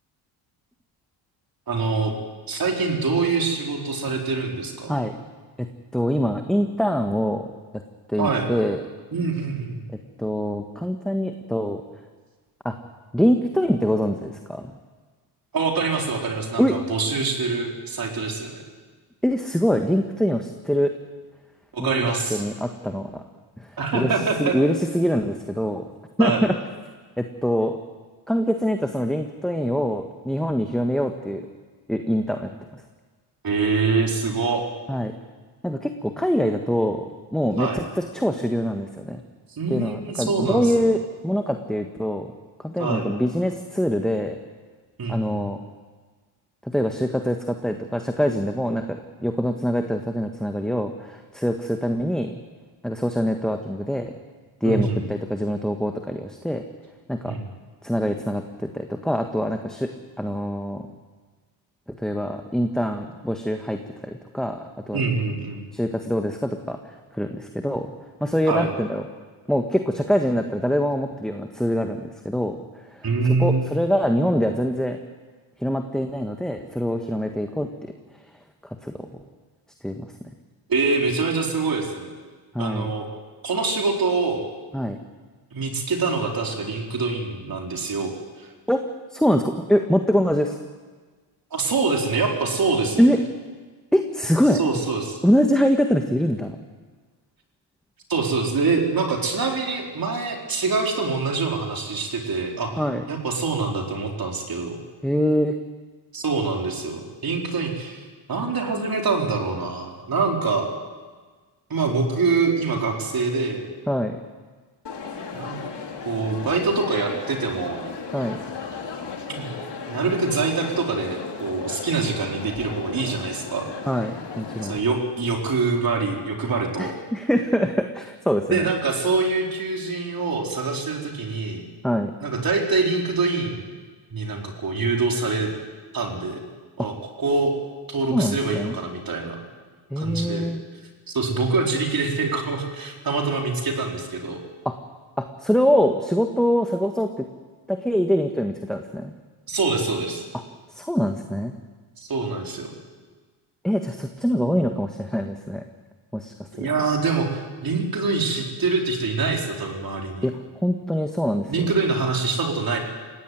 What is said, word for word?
あの、最近どういう仕事されてるんですか？はい。えっと、今、インターンをやっていはいはい。て、うんうんうん。えっと、簡単に言うと、あ、リンクトインってご存知ですか？あ、わかりますわかります。なんか募え、集してるサイトですよね。え、すごい。リンクトインを知ってるわかりま人に会す。ったのは嬉しすぎ、嬉しすぎるんですけど、はい。えっと、簡潔に言うとそのリンクトインを日本に広めようっていうインターンをやってます。ええー、すご。はい。なんか結構海外だともうめちゃはくちゃ超主流なんですよね。い。うっていうのは、なんーん、かそうなんどうですね。いうものかっていうと、簡単に言うとなんかはビジネスツールで、い。うあん。の、例えば就活で使ったりとか、社会人でもなんか横のつながりと縦のつながりを強くするために、なんかソーシャルネットワーキングで うんう ディーエム 送ったりん。とか自分の投稿とか利用して、なんかうん。つながりつながっていったりとか、あとはなんかしゅ、あの例えばインターン募集入ってたりとか、あとはうんうんうん。就活どうですかとか来るんですけど、まあ、そういう、なんて言うんだはろう、もう結構社会人になったら誰も持ってるようなツールがあるんですけど、い。うそこ、それーん。が日本では全然広まっていないので、それを広めていこうっていう活動をしていますね。ええー、めちゃめちゃすごいですね。あはい。の、この仕事をはい。見つけたのが確かリンクドインなんですよ。お、そうなんですか？え、全く同じです。あ、そうですね。やっぱそうですよね。え、え、すごい。そうそうです。同じ入り方の人いるんだ。そうそうです。で、なんかちなみに前違う人も同じような話してて、あ、はやっぱそうなんだって思ったんですけど、い。へえ。そうなんですよ。リンクトイン、なんで始めたんだろうな。なんか、まあ僕、今学生で、はい。こう、バイトとかやってても、はい。なるべく在宅とかで、こう、好きな時間にできる方がいいじゃないですか。はい。もちろん。そのよ、欲張り、欲張ると。そうですよで、ね。なんかそういう求人を探してるときに、はい。なんか大体リンクドインになんかこう誘導されたんで、あ、あ、ここ登そうなん録すればいいのかなですね。みたいなへ感じで、え。そうです。僕は自力でこう、たまたま見つけたんですけど、あ、あ、それを仕事を探そうって言った経緯でリンクトイン見つけたんですね。そうです、そうです。あ、そうなんですね。そうなんですよ。え、じゃあそっちの方が多いのかもしれないですね。もしかすると。いやー、でも、リンクドイン知ってるって人いないですよ、多分周りいや、に。本当にそうなんですよ。リンクドインの話したことない。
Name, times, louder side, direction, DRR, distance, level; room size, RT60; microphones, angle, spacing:
voice 1, 1.7-2.1 2.5-4.9 8.2-8.5 9.1-9.8 15.5-18.6 21.7-22.4 23.8-24.6 26.2-26.5 33.4-34.6 37.6-37.8 39.5-40.9 42.8-43.1 45.0-45.4 54.6-55.1 57.3-57.4 64.9-65.6 68.5-68.7 73.0-73.7 80.7-82.1 82.6-83.1 83.4-84.5 85.5-88.5 91.5-93.1 94.6-95.2 98.1-102.8 103.1-104.8 106.1-110.7 111.7-113.7 115.3-115.6 116.0-117.8 119.3-119.5 119.9-123.7 124.6-126.9 128.5-131.6 132.2-133.6 134.1-135.5 135.9-136.4 136.8-137.5 137.9-139.4 140.0-140.5 141.1-144.4 149.5-150.2 152.0-152.7 156.5-160.3 161.5-162.8, right 4 dB, 45° right, 1 dB, 4.5 m, -25 dB
voice 2, 5.6-7.5 8.1-8.8 10.2-11.8 12.6-12.8 13.1-14.7 16.6-16.8 19.2-20.9 21.8-22.0 22.3-23.2 23.6-24.1 24.4-25.9 26.2-26.5 27.2-27.8 28.3-31.5 31.9-32.5 34.9-35.1 35.6-37.8 38.1-39.2 39.7-42.3 42.6-44.4 45.1-45.6 46.6-52.3 52.8-54.1 54.6-56.6 57.1-57.4 57.8-59.9 60.2-60.9 62.0-65.0 65.7-66.8 67.1-67.9 68.2-69.0 69.5-72.6 72.9-73.1 73.4-75.0 75.6-77.9 78.8-79.1 79.8-80.1 82.5-82.9 84.7-85.0 88.7-88.8 89.1-90.6 93.0-93.2 93.9-94.6 95.2-96.6 102.8-103.0 105.0-105.6 113.9-114.2 118.1-118.4 123.8-124.8 126.8-128.6 131.8-132.1 136.8-136.9 138.1-138.8 139.9-140.6 144.6-144.7 145.2-147.2 147.7-149.1 150.7-151.5 153.6-155.6 156.1-156.7 160.2-160.3 160.6-161.5, equal, ahead, 5 dB, 1.6 m, -24 dB
Crowd, 114.9-124.8, left 5 dB, 55° left, 3.3 m, -35 dB
19.5 x 16.5 x 9.6 m, 1.4 s
supercardioid pair, 70°, 50 cm